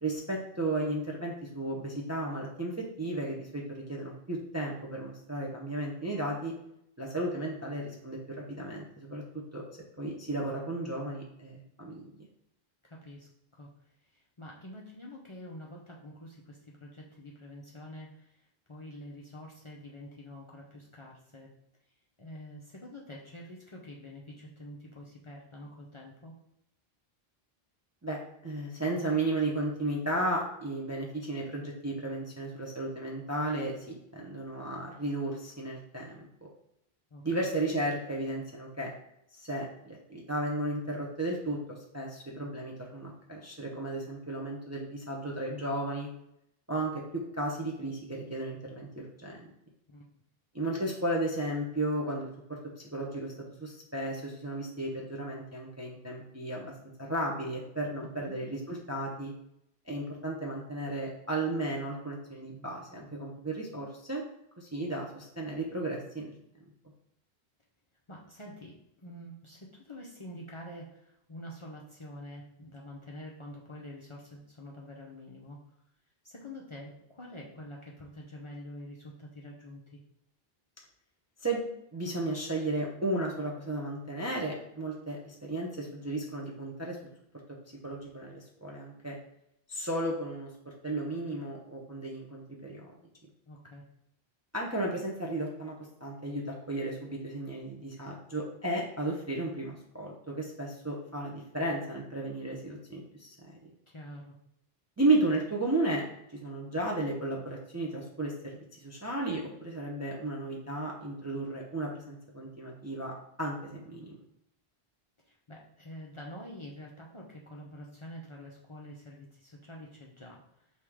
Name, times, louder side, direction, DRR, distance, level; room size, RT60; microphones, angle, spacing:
voice 1, 0.0-6.5 7.0-9.6 10.0-12.0 28.0-36.3 37.2-38.9 39.3-46.1 46.7-49.4 50.5-52.6 52.9-53.3 53.6-56.7 57.0-59.3 59.9-64.2 64.6-66.3 81.4-81.6 81.9-87.0 87.8-89.2 89.7-92.9 94.5-103.5 105.0-106.0 106.3-114.2, right 2 dB, 20° right, -2 dB, 0.4 m, -34 dB
voice 2, 12.8-21.5 22.2-26.4 37.1-37.5 49.9-50.0 58.0-58.4 68.1-75.6 76.2-80.0 93.5-93.8 103.9-104.4 115.3-120.7, left 1 dB, 40° left, -3 dB, 0.5 m, -47 dB
3.5 x 2.7 x 4.5 m, 0.78 s
omnidirectional pair, 1.0 m